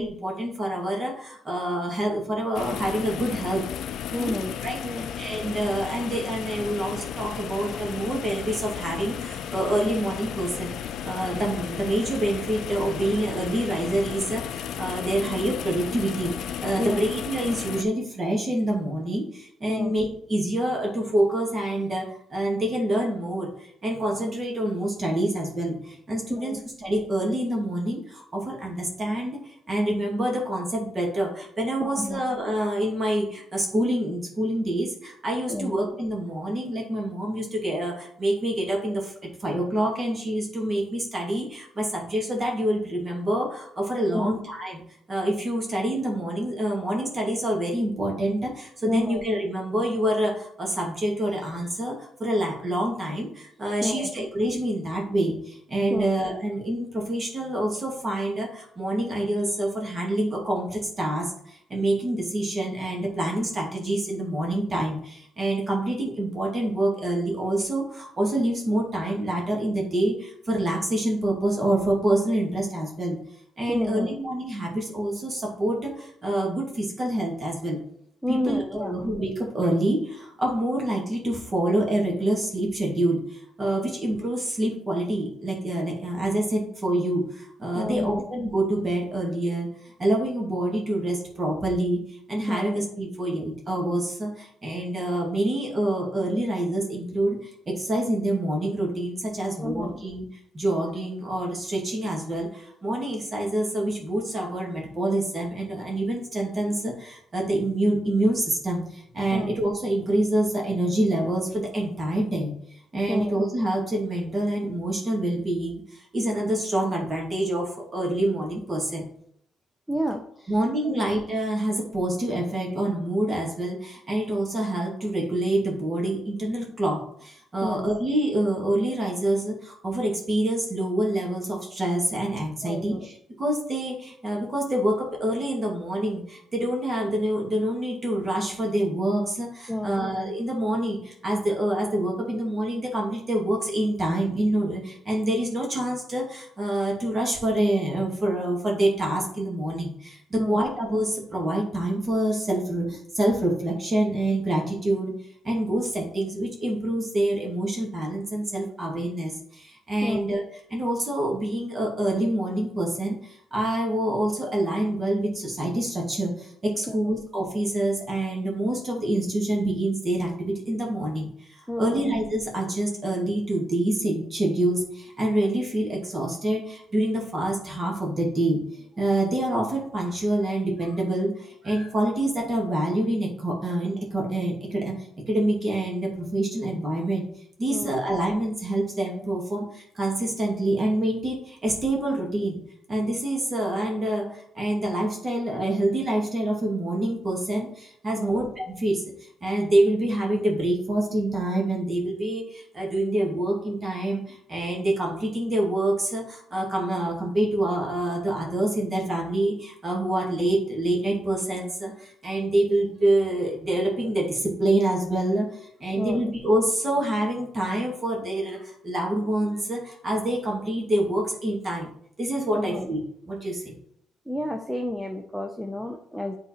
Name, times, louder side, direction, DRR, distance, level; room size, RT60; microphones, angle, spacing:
voice 1, 0.0-3.7 4.2-4.4 4.6-39.1 39.4-44.8 45.1-73.2 73.6-77.8 78.3-100.2 100.5-119.1 120.5-155.1 155.4-160.4 160.7-187.3 187.6-192.6 192.9-221.9 222.2-223.0 223.3-223.7, right 1 dB, 35° right, -1 dB, 2.0 m, -26 dB
sound 1, 2.5-17.8, left 9 dB, 75° left, 0.5 m, -34 dB
voice 2, 4.1-4.6 4.8-5.1 16.8-17.0 19.7-19.9 26.3-26.6 31.8-32.2 35.5-35.7 44.1-44.4 48.8-49.2 53.8-54.2 55.9-56.1 73.7-74.2 78.2-79.0 87.7-88.2 92.5-92.8 99.6-100.0 109.3-109.5 113.1-113.3 119.9-120.5 120.8-121.0 127.6-127.8 132.6-133.1 139.7-140.1 150.4-150.6 160.0-160.2 166.9-167.2 171.7-172.1 187.7-188.0 198.2-198.4 216.0-216.3 222.5-222.9 224.3-226.3, left 1 dB, ahead, 3 dB, 0.7 m, -30 dB
8.2 x 3.9 x 4.3 m, 0.67 s
cardioid pair, 90°, 0 cm